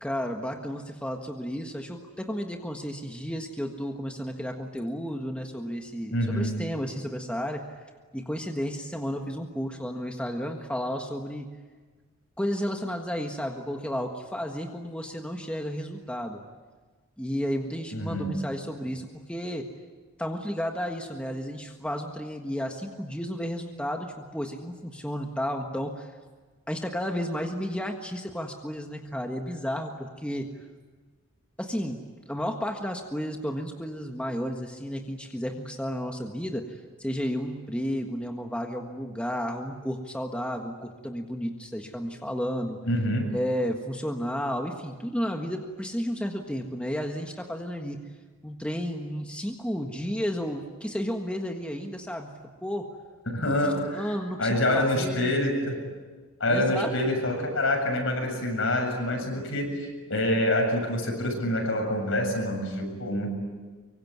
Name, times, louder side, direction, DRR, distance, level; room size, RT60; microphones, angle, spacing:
voice 1, 0.0-7.6 8.1-11.5 12.4-16.4 17.2-19.7 20.2-26.1 26.7-30.5 31.6-42.8 43.3-48.0 48.4-52.3 52.6-52.9 53.4-53.5 53.7-55.3 56.5-57.1, equal, 5° left, 3 dB, 1.6 m, -32 dB
voice 2, 6.1-6.5 17.9-18.4 42.9-43.3 53.3-54.1 54.4-55.8 56.4-63.3, left 1 dB, 65° left, 3 dB, 7.6 m, -26 dB
25.0 x 24.0 x 9.6 m, 1.4 s
head